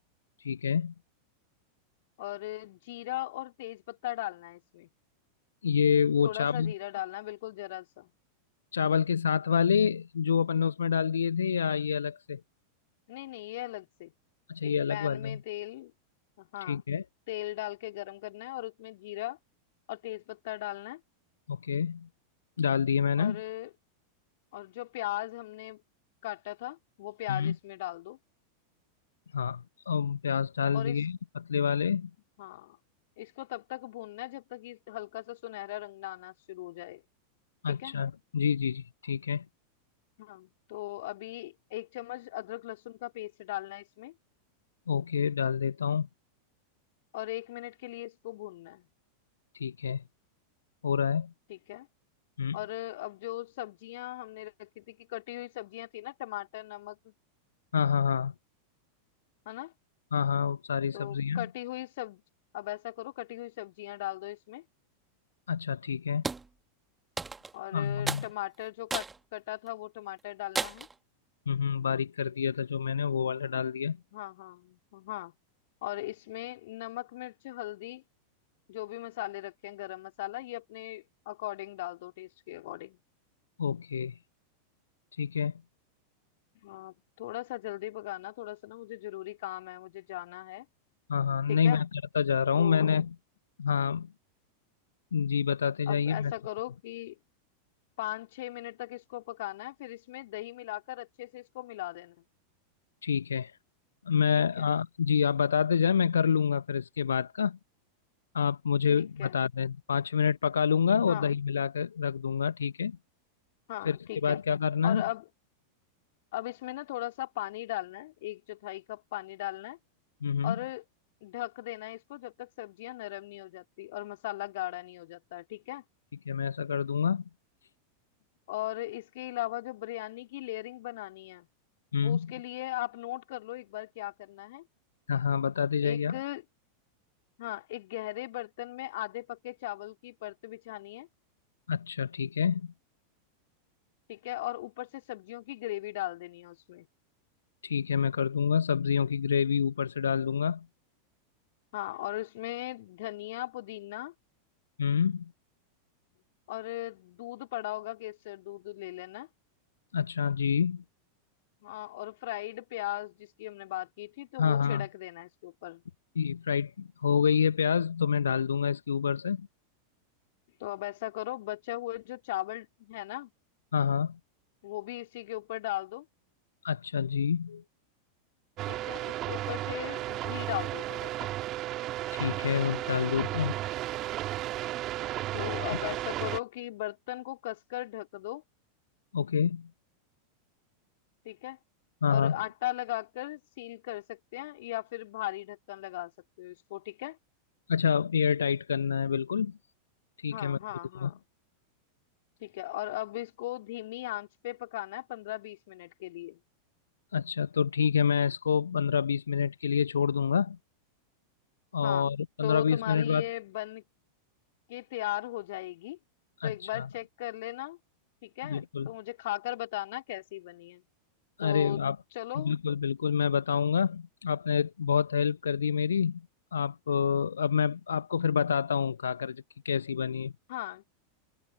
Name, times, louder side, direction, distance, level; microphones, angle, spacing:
voice 1, 0.4-0.9 5.6-6.7 8.7-12.4 14.5-15.4 16.7-17.0 21.5-22.1 22.6-23.4 27.3-27.5 29.3-32.1 37.6-39.4 44.9-46.1 49.5-50.0 50.8-51.3 52.4-52.6 57.7-58.3 60.1-61.5 65.5-66.2 67.7-68.2 71.5-74.0 83.6-84.2 85.1-85.5 91.1-93.1 93.6-94.1 95.1-96.3 103.0-103.6 104.1-107.6 108.3-113.0 113.8-115.0 120.2-120.5 126.2-127.2 131.9-132.3 135.1-136.1 141.7-142.7 147.6-150.6 154.8-155.3 159.9-160.8 164.4-164.9 166.2-169.5 173.7-174.2 176.6-177.6 182.1-183.5 189.1-189.7 192.0-192.4 197.7-199.6 200.2-200.6 201.0-201.1 207.1-210.6 211.7-213.2 216.4-216.9 218.4-218.9 221.4-222.0 222.4-226.2 226.5-230.3, left 7 dB, 70° left, 1.3 m, -27 dB
voice 2, 2.2-4.9 6.2-8.1 13.1-14.1 14.6-15.9 16.4-16.8 17.3-19.4 19.9-21.0 23.2-23.7 24.5-25.8 26.2-28.2 30.7-31.0 32.4-32.8 33.2-37.0 37.7-37.9 40.2-44.1 47.1-48.9 51.5-51.9 52.5-57.1 59.5-59.7 60.9-62.2 62.5-64.6 67.5-70.9 73.9-75.3 75.8-78.0 78.7-83.0 86.6-90.7 91.5-91.8 92.5-93.0 95.9-97.2 98.0-102.2 104.3-104.7 108.9-109.4 111.1-111.4 113.7-114.4 114.8-115.2 116.3-119.8 120.4-120.8 121.2-125.8 128.5-131.5 132.0-134.6 135.8-136.4 137.4-141.1 144.1-146.9 151.7-154.1 156.5-159.3 161.6-165.8 170.6-173.3 174.6-176.1 178.7-181.4 185.3-188.4 191.2-191.6 192.1-196.1 196.4-197.2 200.3-201.2 202.4-206.4 211.8-212.1 212.4-213.8 214.7-216.0 216.4-217.8 218.2-220.8 221.4-221.8 222.1-222.5 227.7-227.8 230.5-230.8, left 16 dB, 55° left, 4.2 m, -38 dB
sound 1, 66.2-66.5 67.2-67.6 68.1-68.3 68.9-69.2 69.7-69.8 70.5-70.9, right 4 dB, 10° right, 2.0 m, -33 dB
sound 2, 178.6-186.4, right 15 dB, 35° right, 3.5 m, -34 dB
figure-of-eight pair, 90°, 0 cm